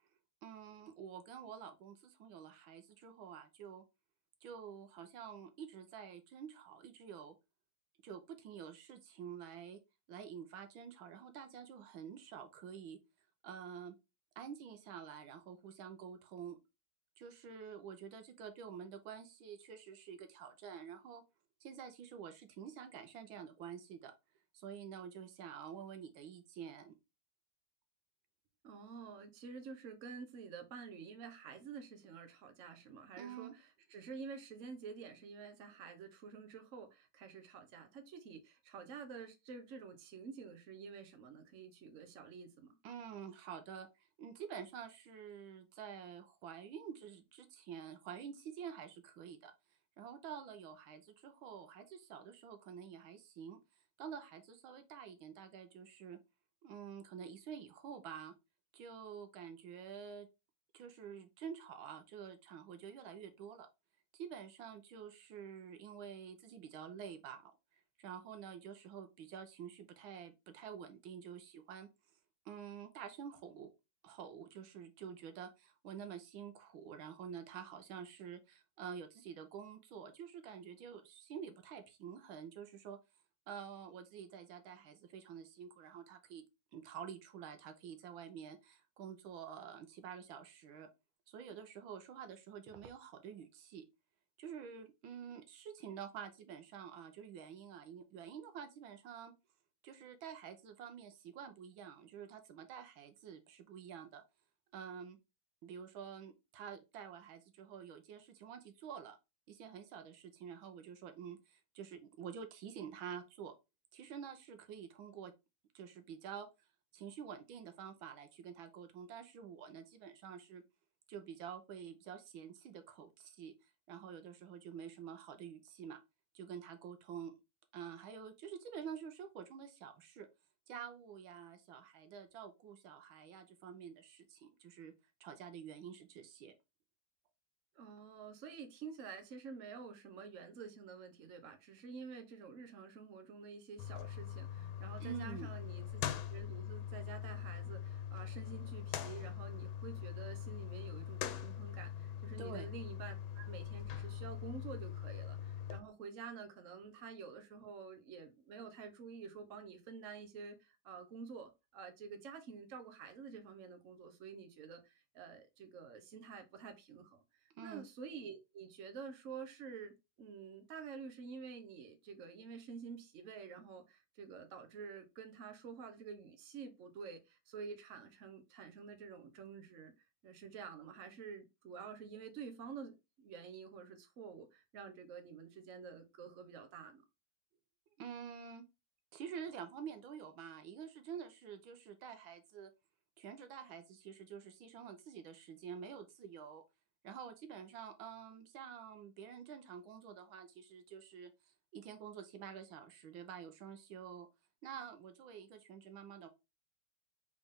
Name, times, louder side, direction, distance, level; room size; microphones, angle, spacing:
voice 1, 0.4-3.8 4.4-7.3 8.0-9.8 10.1-13.0 13.4-13.9 14.4-16.6 17.2-21.2 21.6-24.1 24.5-26.9 33.2-33.5 42.8-49.5 50.0-53.6 54.0-56.2 56.6-58.3 58.7-60.3 60.7-63.7 64.1-67.5 68.0-71.9 72.4-73.7 74.0-83.0 83.5-86.4 86.7-90.9 91.3-93.8 94.4-99.3 99.8-104.2 104.7-105.2 105.6-109.2 109.5-113.5 113.9-115.3 115.7-116.5 116.9-120.6 121.1-123.5 123.9-126.0 126.3-127.4 127.7-130.3 130.7-134.9 135.2-136.5 145.0-145.5 152.4-152.7 167.5-167.9 188.0-188.6 189.1-192.7 193.2-196.6 197.0-201.3 201.7-204.3 204.6-206.3, right 8 dB, 90° right, 1.6 m, -49 dB
voice 2, 28.6-42.8 137.8-167.2 167.6-179.9 180.2-187.0, right 6 dB, 55° right, 1.0 m, -49 dB
sound 1, 143.8-155.8, left 10 dB, 90° left, 1.4 m, -42 dB
4.1 x 3.6 x 3.5 m
omnidirectional pair, 2.1 m